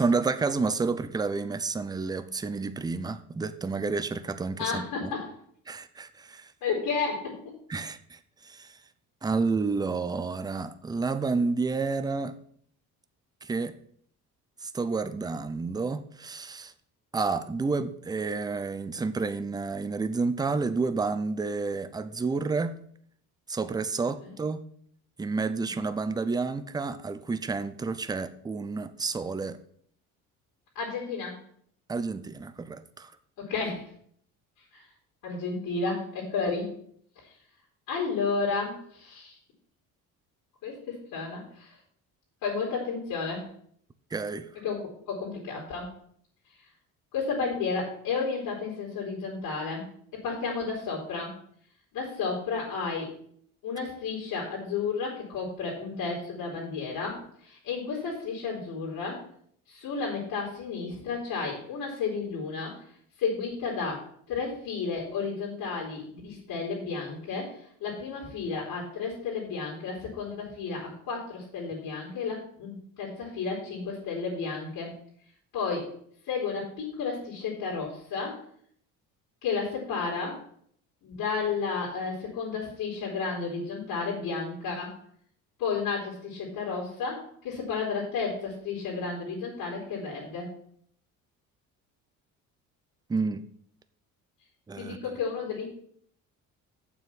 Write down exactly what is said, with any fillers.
Sono andato a caso ma solo perché l'avevi messa nelle opzioni di prima. Ho detto magari hai cercato anche se no. Ah, perché? Allora, la bandiera che sto guardando ha due, eh, in- sempre in, in orizzontale, due bande azzurre, sopra e sotto, in mezzo c'è una banda bianca, al cui centro c'è un sole. Argentina. Argentina, corretto. Ok. Argentina, eccola lì. Allora, questa è strana. Fai molta attenzione, Ok, perché è un po' un po' complicata. Questa bandiera è orientata in senso orizzontale e partiamo da sopra. Da sopra hai una striscia azzurra che copre un terzo della bandiera e in questa striscia azzurra, sulla metà sinistra, c'hai una semiluna seguita da tre file orizzontali di stelle bianche. La prima fila ha tre stelle bianche, la seconda fila ha quattro stelle bianche e la mm, terza fila ha cinque stelle bianche. Poi segue una piccola striscetta rossa che la separa dalla eh, seconda striscia grande orizzontale bianca, poi un'altra striscetta rossa che separa dalla terza striscia grande orizzontale che è verde. Mm. Ti dico che Eh, è uno dei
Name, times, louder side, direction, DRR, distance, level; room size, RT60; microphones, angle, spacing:
voice 1, 0.0-5.1 5.7-6.5 7.7-8.7 9.2-12.4 13.4-13.7 14.6-16.7 17.1-22.8 23.5-24.6 25.2-29.6 31.9-33.1 44.1-44.5 93.1-93.4 94.7-95.1, right 4 dB, 10° right, 12 dB, 0.5 m, -30 dB
voice 2, 4.6-5.3 6.6-7.5 24.2-24.4 25.6-25.7 30.8-31.4 33.4-33.9 34.7-34.8 35.2-36.7 37.2-37.4 37.9-39.3 40.6-41.8 42.4-43.5 44.6-44.8 45.1-45.9 47.1-49.9 50.1-51.3 51.9-53.1 53.6-59.2 59.7-62.8 63.2-74.9 75.5-75.9 76.2-78.4 79.4-80.4 81.0-85.0 85.6-90.5 94.8-95.6, left 5 dB, 75° left, -5 dB, 3.7 m, -32 dB
7.4 x 6.0 x 6.9 m, 0.62 s
cardioid pair, 125°, 33 cm